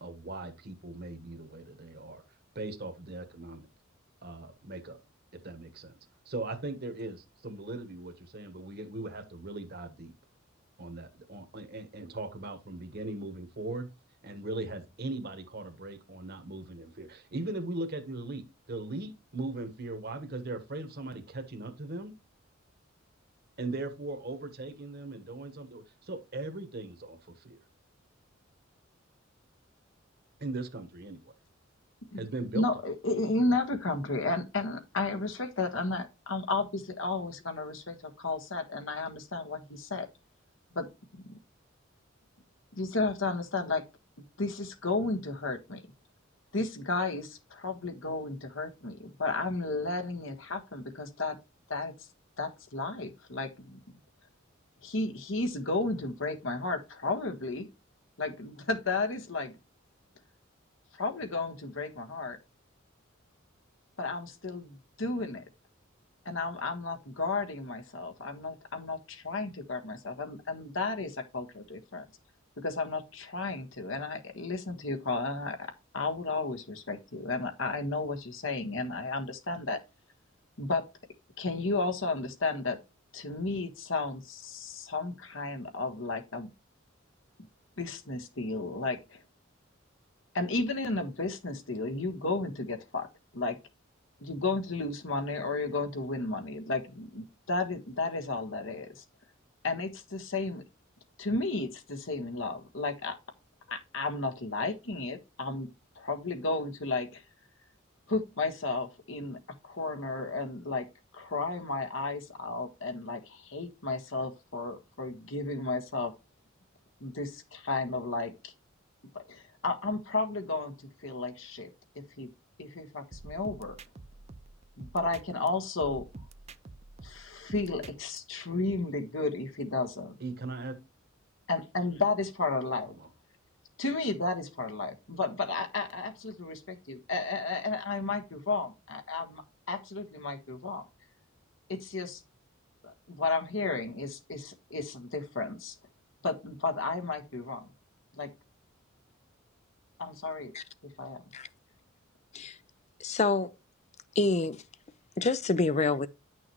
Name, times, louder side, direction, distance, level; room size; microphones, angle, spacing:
voice 1, 0.0-2.2 2.5-3.7 4.2-5.0 5.3-5.9 6.2-10.1 10.8-13.9 14.2-22.1 23.6-27.6 30.4-31.2 32.2-32.7 130.2-130.7 133.0-133.1, right 2 dB, 50° right, 1.3 m, -39 dB
voice 2, 32.5-40.1 40.7-40.9 41.1-41.4 42.7-43.8 44.4-45.8 46.5-51.4 51.7-51.9 52.4-53.8 54.8-57.7 58.2-59.5 60.9-62.4 64.0-65.4 66.2-72.1 72.6-79.8 80.6-80.9 81.4-82.8 83.1-86.5 87.8-89.2 90.3-93.1 93.3-93.6 94.2-99.0 99.6-100.6 101.2-103.2 103.7-105.7 105.9-107.2 108.1-109.4 109.6-110.9 111.1-116.1 117.0-118.5 119.1-120.7 121.0-121.7 122.2-122.3 122.6-123.8 124.8-126.0 127.0-130.2 131.5-132.9 133.8-139.4 139.7-140.8 141.7-142.2 142.8-145.7 146.2-147.7 148.2-148.3 150.0-150.5 151.0-151.2, left 3 dB, 70° left, 1.5 m, -33 dB
sound 1, 123.1-125.5 125.8-128.2, right 3 dB, 30° right, 0.5 m, -48 dB
voice 3, 153.0-153.5 154.2-154.6 155.2-156.1, left 3 dB, 35° left, 0.5 m, -27 dB
10.5 x 6.2 x 3.0 m
head